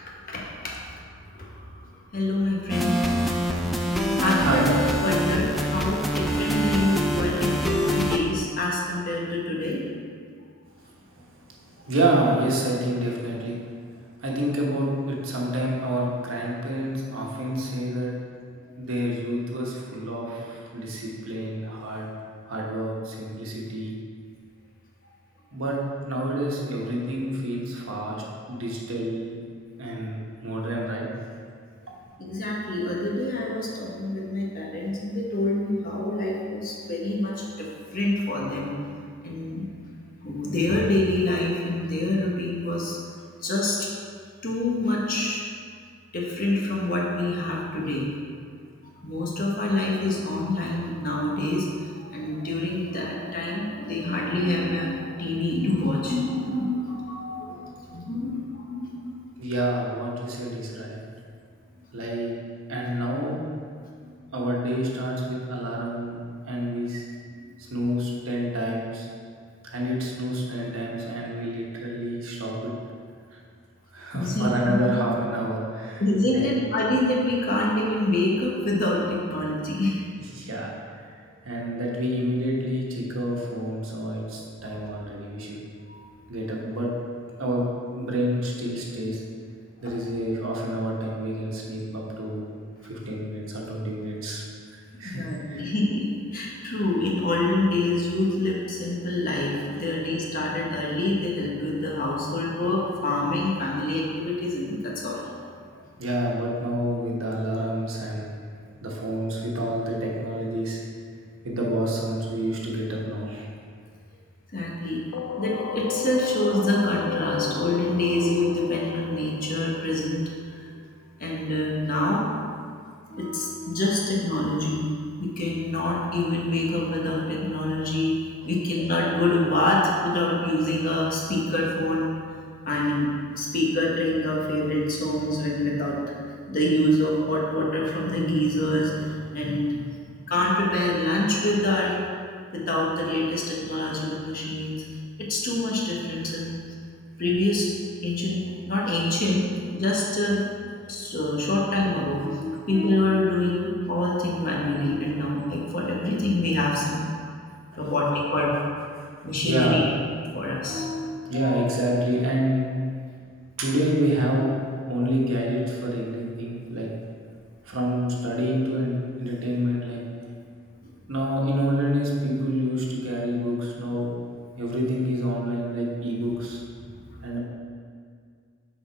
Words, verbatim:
Hello my friends, I have wondered how differently we were in days as compared to today. Yeah, yes, I think definitely. I think about it sometime our grandparents often say that their youth was full of discipline, hard hard work, simplicity. But nowadays everything feels fast, digital and modern, right? Exactly. Other day I was talking with my parents and they told me how life was very much different for them and their daily life and their routine was just too much different from what we have today. Most of our life is online nowadays and during that time they hardly have a T V to watch. Yeah, what you said is right. Like and now our day starts with alarm and we s- snooze ten times and it snooze ten times and we literally stop it for Exactly. another half an hour. Isn't it And funny that we can't even wake up without technology? yeah, and that we immediately check our phones or it's time already, we should get up. But our brain still stays. There is a half an hour time we can sleep up to fifteen minutes or twenty minutes. Exactly. True. In olden days, youth lived simple life. Their day started early. They helped with the household work, farming, family activities, and that's all. Yeah, but now with the alarms and the phones, with all the technologies, with the boss sounds, we used to get up now. Exactly. That itself shows the contrast. Olden days, youth depended on nature, present, and uh, now it's just technology. We cannot even wake up without technology. We cannot go to bath without using a speaker phone. I mean, speaker playing our favorite songs and without the use of hot water from the geysers, and can't prepare lunch with our without the latest technological machines. It's too much difference. And previous ancient, not ancient, just a so short time ago, people were doing all things manually, and now e- for everything we have some robotic or Yeah, machinery for us. yeah, exactly. And today we have only gadgets for everything, like from studying to en- entertainment. Like now, in olden days, people used to carry books. Now everything is online, like ebooks and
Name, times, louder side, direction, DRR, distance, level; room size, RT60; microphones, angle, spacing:
voice 1, 1.3-1.7 2.1-3.2 4.2-9.8 32.2-38.7 39.2-39.7 40.2-43.0 43.4-43.8 44.4-45.4 46.1-48.1 49.0-59.2 64.0-64.1 74.1-74.5 76.0-80.0 85.9-86.0 95.0-96.0 96.3-105.3 105.7-105.8 114.5-115.0 115.4-120.2 121.2-122.3 123.1-124.8 125.2-132.1 132.7-136.0 136.5-139.9 140.3-142.0 142.5-144.8 145.3-146.6 147.2-147.7 148.0-149.4 149.7-150.4 150.9-157.1 157.7-158.5 159.2-159.8 160.3-161.6, left 2 dB, 40° left, -3 dB, 1.1 m, -26 dB
sound 1, 2.7-8.2, equal, ahead, 0.4 m, -25 dB
voice 2, 11.8-13.6 14.2-18.1 18.8-22.0 22.5-23.9 25.5-25.8 26.0-29.4 29.8-31.0 59.4-61.0 61.9-62.3 62.7-63.4 64.3-66.2 66.5-67.0 67.7-69.1 69.7-72.7 73.9-76.0 76.3-76.6 80.3-80.7 81.4-85.6 86.3-86.9 87.4-87.6 87.9-89.2 89.8-92.4 92.8-94.4 95.0-95.2 95.5-95.7 106.0-108.3 108.8-110.8 111.4-113.5 139.7-139.8 159.4-159.8 161.3-162.7 163.6-164.5 164.9-166.9 167.6-170.0 171.1-174.1 174.6-176.6 177.2-177.4, equal, 75° right, -2 dB, 1.2 m, -28 dB
sound 2, 115.1-120.8, left 8 dB, 80° left, 0.3 m, -32 dB
6.8 x 4.1 x 4.6 m, 2.1 s
head